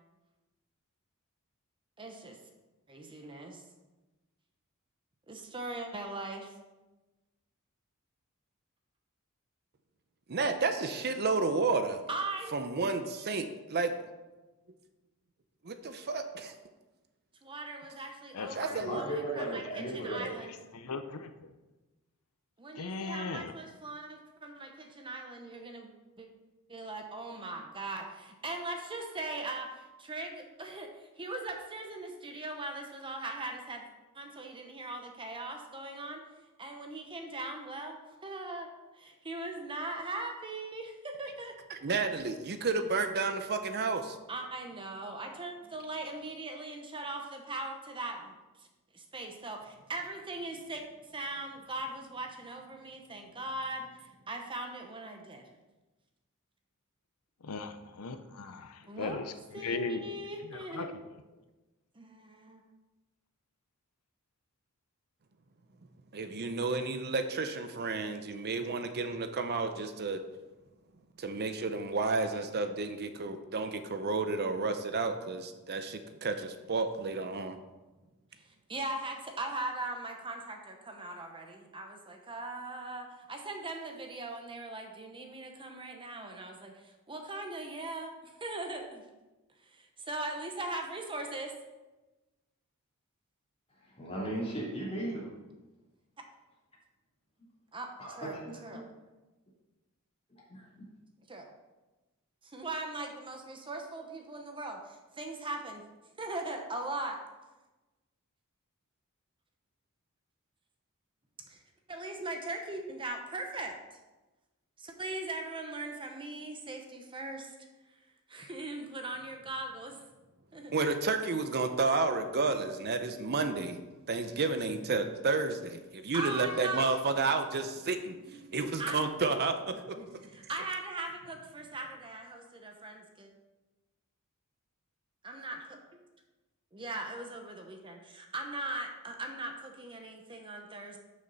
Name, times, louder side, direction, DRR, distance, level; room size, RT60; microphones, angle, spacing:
voice 1, 2.0-2.4 2.9-3.6 5.3-6.5 12.1-12.6 17.4-19.6 20.0-20.5 22.6-25.9 26.2-26.3 26.7-33.8 34.1-36.2 36.6-38.0 38.2-41.6 44.3-48.7 48.9-55.5 58.9-59.2 59.5-60.9 61.9-62.6 78.7-89.0 89.6-91.5 97.7-97.9 98.2-98.4 98.6-98.8 101.3-101.5 102.4-105.8 106.2-107.2 111.5-111.6 111.9-114.0 114.8-117.5 118.3-120.0 120.5-120.9 126.1-127.0 128.2-129.4 129.7-133.3 135.2-135.8 136.7-141.0, right 2 dB, 25° right, 3 dB, 0.9 m, -40 dB
voice 2, 10.3-12.0 12.5-13.9 15.6-16.6 18.6-19.0 41.7-44.2 66.1-70.2 71.2-77.6 120.7-123.8 124.1-128.2 128.5-130.3, right 3 dB, 50° right, 8 dB, 0.7 m, -31 dB
voice 3, 18.3-18.9 19.6-20.1 20.4-21.5 22.7-23.5 57.4-60.0 60.4-61.4, left 4 dB, 75° left, 9 dB, 0.6 m, -39 dB
voice 4, 18.9-20.4 93.8-95.3 98.0-98.8 100.4-100.9, right 1 dB, 25° left, -4 dB, 3.0 m, -37 dB
12.5 x 6.5 x 4.1 m, 1.1 s
head